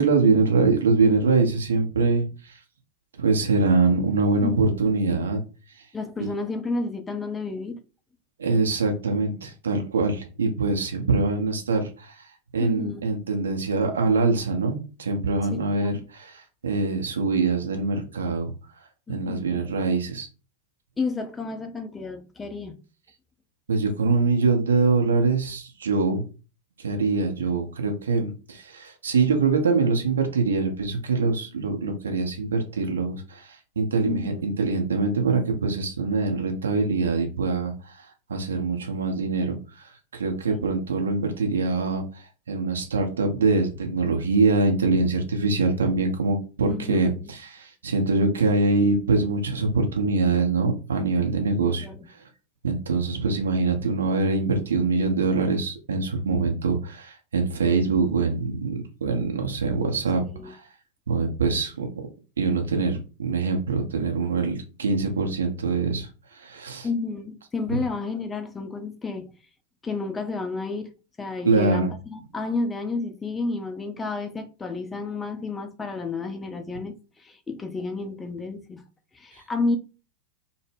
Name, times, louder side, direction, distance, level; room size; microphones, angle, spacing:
voice 1, 0.0-2.5 3.2-5.4 8.4-12.1 12.5-18.5 19.1-20.3 23.7-26.3 26.8-38.0 38.3-42.0 42.5-51.9 52.6-60.6 61.1-61.9 62.4-66.9 71.4-71.9, right 3 dB, 70° right, 0.6 m, -24 dB
voice 2, 4.4-4.8 5.9-7.8 12.6-13.1 15.5-16.0 19.1-19.6 21.0-22.8 34.0-34.4 40.5-40.7 46.7-47.3 51.8-52.1 60.3-60.5 66.8-69.3 69.8-70.9 71.2-78.8 79.1-79.8, left 3 dB, 15° left, 0.4 m, -31 dB
2.0 x 2.0 x 3.2 m
figure-of-eight pair, 90°, 0 cm